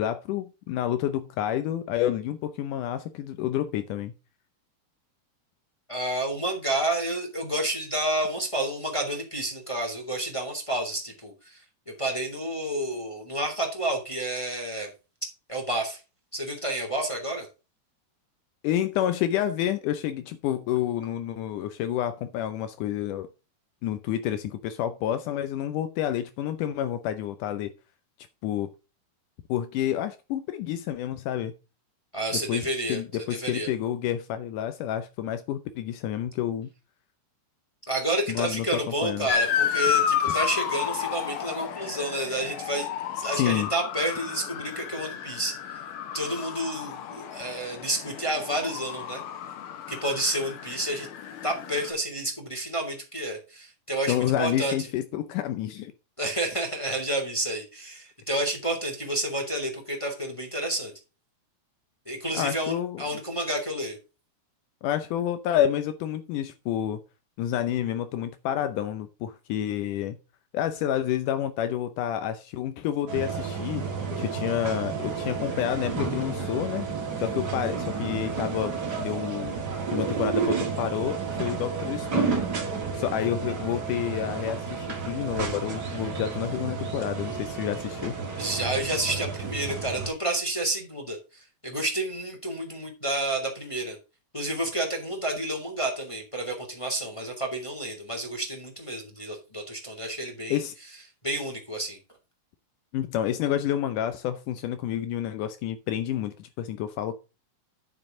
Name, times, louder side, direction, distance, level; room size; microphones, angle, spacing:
voice 1, 0.0-4.1 18.6-23.3 23.8-27.7 28.4-28.7 29.5-31.5 32.3-36.7 38.3-39.3 43.3-43.7 54.1-55.9 62.3-63.0 64.8-67.0 67.4-70.2 70.5-73.9 74.2-76.9 77.2-79.5 79.9-82.4 82.9-88.2 100.5-100.7 102.9-107.2, left 11 dB, 80° left, 1.8 m, -29 dB
voice 2, 5.9-14.9 15.5-16.0 16.3-17.5 32.1-33.0 33.3-33.7 37.9-42.9 43.2-45.8 46.1-49.2 49.9-51.1 51.4-54.7 56.2-60.9 62.0-64.0 88.4-94.0 94.3-100.6 101.2-102.0, right 1 dB, 10° left, 1.7 m, -30 dB
Motor vehicle (road) / Siren, 39.3-51.9, left 9 dB, 65° left, 2.5 m, -31 dB
sound 1, 73.1-90.1, right 5 dB, 30° right, 2.4 m, -31 dB
9.7 x 7.5 x 3.7 m
omnidirectional pair, 4.6 m